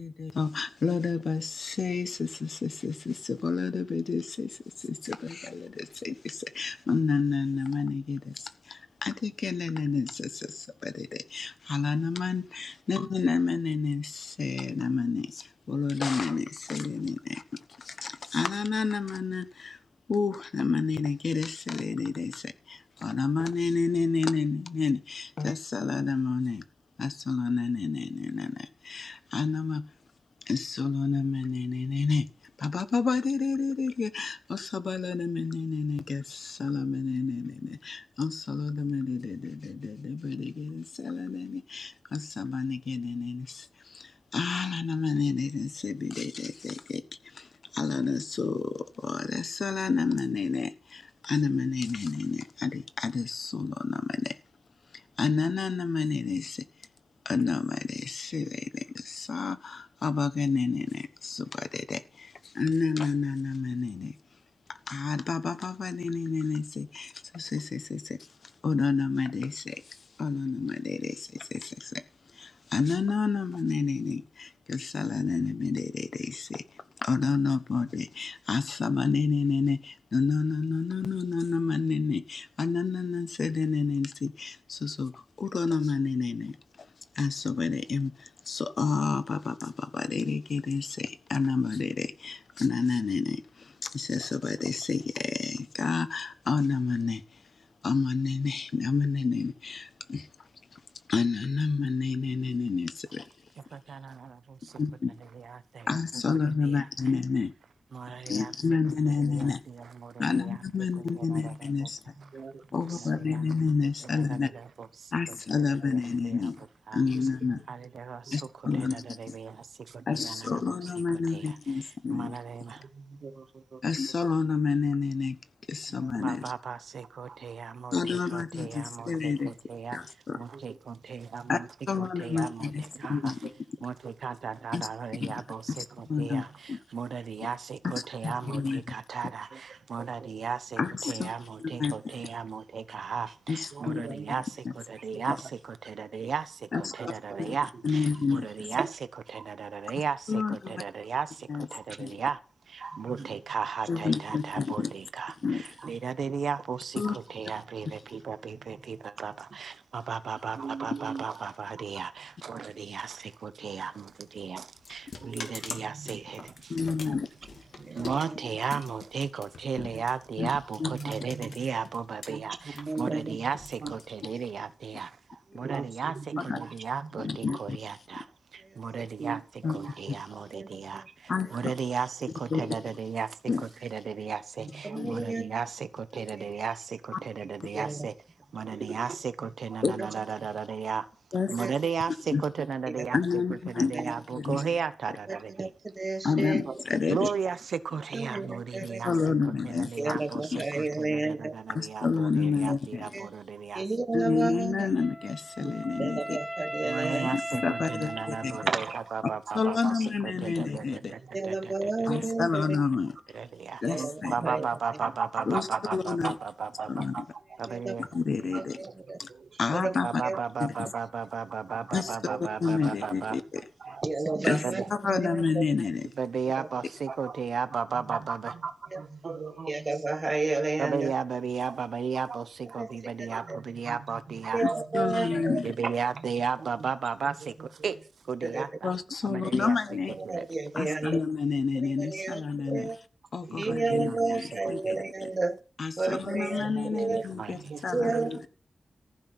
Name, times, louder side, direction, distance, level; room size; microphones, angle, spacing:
voice 1, 0.0-19.8 20.1-26.6 27.0-29.8 30.5-32.3 32.6-54.4 55.2-56.6 57.2-64.1 64.9-68.3 68.6-72.0 72.3-86.6 87.1-97.2 97.8-100.3 100.7-100.8 101.1-103.3 104.8-105.1 105.9-107.5 108.1-109.6 110.2-112.0 112.7-114.5 115.1-116.7 116.9-117.7 118.3-119.4 120.1-122.4 123.8-125.4 125.7-126.5 127.9-129.5 129.9-130.4 131.5-131.6 131.9-133.5 134.7-134.9 135.2-135.4 135.7-136.8 137.8-137.9 138.2-138.8 140.8-141.3 141.6-142.3 143.5-144.7 145.2-145.3 146.7-146.9 147.4-147.6 147.8-148.5 150.3-150.8 151.5-151.7 152.0-152.2 153.9-154.9 155.4-155.6 157.0-157.2 157.4-157.5 166.7-167.3 170.4-170.5 170.8-170.9 176.4-176.6 177.2-177.8 179.6-179.8 180.1-180.2 181.3-181.7 182.5-182.8 183.5-183.6 184.9-185.2 187.6-187.7 189.8-189.9 191.3-191.5 192.3-192.4 193.1-194.0 194.5-194.6 196.2-197.3 198.8-200.8 201.7-203.1 204.1-206.4 207.1-208.1 208.4-208.5 209.5-211.1 212.0-213.2 213.8-214.3 215.5-216.3 216.9-217.2 218.1-218.8 219.2-219.3 219.6-220.2 220.6-220.9 221.9-222.2 222.6-223.4 224.4-226.1 234.6-235.6 238.8-240.2 240.7-243.0 243.3-245.3 245.8-248.4, left 5 dB, 55° left, 1.1 m, -30 dB
voice 2, 103.7-104.8 105.3-106.0 106.7-106.9 107.9-108.5 109.2-110.6 111.2-111.5 111.8-111.9 113.0-113.4 114.2-115.1 115.8-116.0 116.2-116.4 116.9-117.0 117.7-118.4 118.8-120.8 121.3-121.5 122.1-122.8 126.2-130.0 130.4-131.7 132.0-132.7 133.0-133.3 133.8-144.4 144.7-145.4 145.8-148.8 149.3-152.4 152.7-166.8 167.9-175.2 175.5-179.4 179.7-183.4 183.8-188.1 188.5-191.1 191.5-193.2 193.7-195.7 197.1-203.9 206.8-208.8 209.1-212.2 213.3-213.8 214.3-216.3 216.6-216.9 217.6-218.1 220.0-223.4 224.6-224.9 226.2-228.5 230.8-234.6 235.6-238.0 238.3-238.9 239.3-239.7 240.2-240.5 243.5-245.0 246.2-246.4 247.1-247.7 248.1-248.2, right 6 dB, 90° right, 1.1 m, -35 dB
voice 3, 112.2-113.1 114.5-114.6 117.1-117.8 118.3-118.4 118.7-118.8 120.0-120.1 122.7-123.8 124.2-124.3 125.9-126.1 127.3-127.4 130.5-131.1 131.4-131.5 134.0-134.1 134.4-134.5 134.8-134.9 136.5-136.6 138.4-139.0 139.5-139.6 140.0-140.4 141.0-141.1 143.7-144.4 145.1-145.4 146.2-146.3 146.9-147.8 148.1-148.3 148.7-148.9 149.3-149.4 151.7-151.8 152.8-153.5 155.8-156.1 157.0-157.1 157.8-159.1 160.6-161.4 162.5-162.8 163.6-163.7 165.2-166.1 166.4-166.5 167.1-167.2 167.7-168.8 170.8-171.8 172.3-173.9 174.2-174.3 175.3-177.6 179.2-179.4 179.7-180.4 180.9-181.1 181.5-181.6 182.5-182.7 184.6-185.4 186.1-186.6 187.2-187.5 188.7-190.1 191.6-191.8 195.3-195.4 196.3-196.8 197.2-197.3 198.0-198.3 201.1-201.2 205.6-206.8 208.2-208.3 208.7-209.0 209.5-209.6 209.8-210.2 210.7-211.4 212.2-212.3 213.9-215.8 216.1-216.3 216.6-217.4 218.4-218.6 219.0-219.6 220.3-220.4 221.7-222.4 222.8-222.9 223.8-224.4 224.8-224.9 227.1-227.4 227.9-230.1 231.7-231.8 232.1-232.2 232.7-232.8 233.3-235.7 236.1-236.3 236.6-236.9 237.2-237.9 240.2-240.3 240.6-241.2 243.4-243.5 246.6-247.0 247.5-248.3, right 5 dB, 60° right, 1.9 m, -41 dB
sound 1, 164.1-172.3 172.6-174.5, left 4 dB, 90° left, 2.9 m, -43 dB
voice 4, 172.9-173.3 180.5-180.7 184.9-185.5 187.7-188.0 191.6-191.7 195.6-195.7 196.0-196.6 198.1-198.5 198.7-199.0 200.0-201.5 203.1-203.3 203.7-204.9 206.0-207.3 211.3-212.8 213.8-214.1 214.4-214.6 217.7-217.9 219.1-219.2 219.7-219.9 220.2-220.4 224.0-225.2 229.7-231.1 232.8-232.9 233.3-233.6 234.5-235.3 238.4-238.6 240.3-241.2 242.0-242.4 242.7-242.9 243.6-245.6 246.0-246.7 246.9-247.2 247.9-248.3, right 3 dB, 25° right, 1.1 m, -30 dB
Wind instrument woodwind instrument, 205.0-209.2, equal, 5° right, 0.7 m, -37 dB
14.5 x 6.0 x 8.9 m
wide cardioid pair, 175°, 0 cm